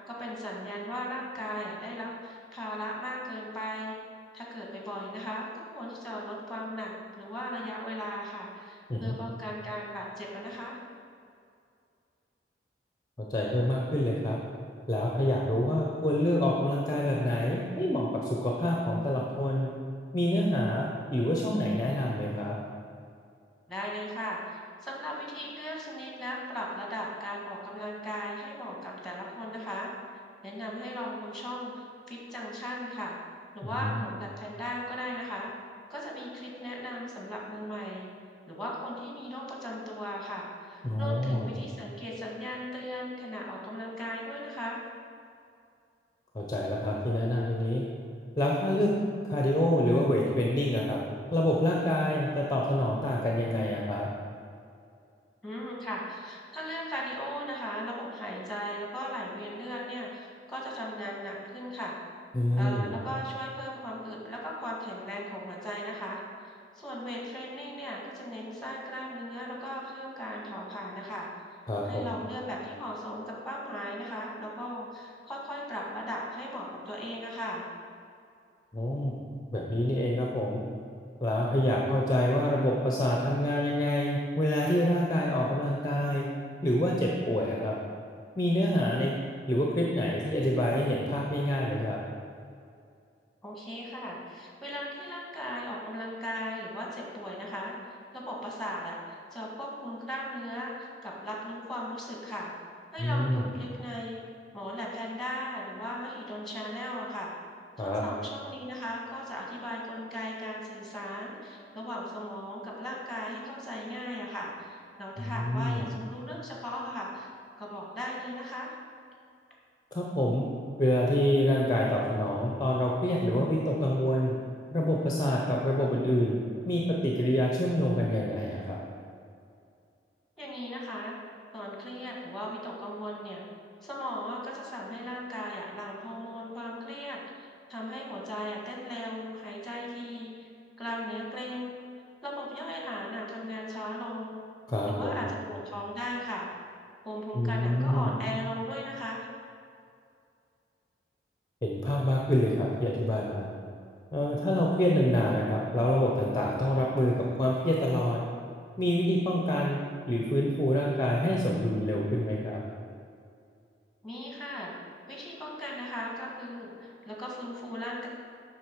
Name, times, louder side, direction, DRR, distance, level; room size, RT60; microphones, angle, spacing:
voice 1, 0.0-3.9 4.3-10.8 23.7-33.2 33.5-35.5 35.9-38.1 38.5-44.8 55.4-61.9 62.5-71.3 71.8-77.7 93.4-102.5 102.9-104.2 104.5-107.3 107.8-117.3 117.6-118.8 130.4-131.1 131.5-133.4 133.8-140.5 140.8-141.7 142.2-144.4 144.8-146.5 147.0-149.3 164.0-164.7 165.1-168.1, equal, ahead, -3 dB, 1.7 m, -38 dB
voice 2, 13.2-14.4 14.9-19.7 20.1-22.6 33.6-33.9 40.8-41.5 46.3-47.8 48.4-48.9 49.3-51.0 51.3-54.1 62.3-62.9 71.7-72.2 78.7-79.1 79.5-80.6 81.2-86.2 86.6-87.7 88.3-89.1 89.5-92.0 103.0-103.5 107.8-108.0 115.2-115.8 119.9-120.5 120.8-124.3 124.7-126.4 126.7-128.8 144.7-145.3 147.3-148.1 151.6-153.5 154.1-158.2 158.8-159.8 160.1-162.6, left 1 dB, 20° left, -2 dB, 0.7 m, -27 dB
8.2 x 6.0 x 4.6 m, 2.4 s
head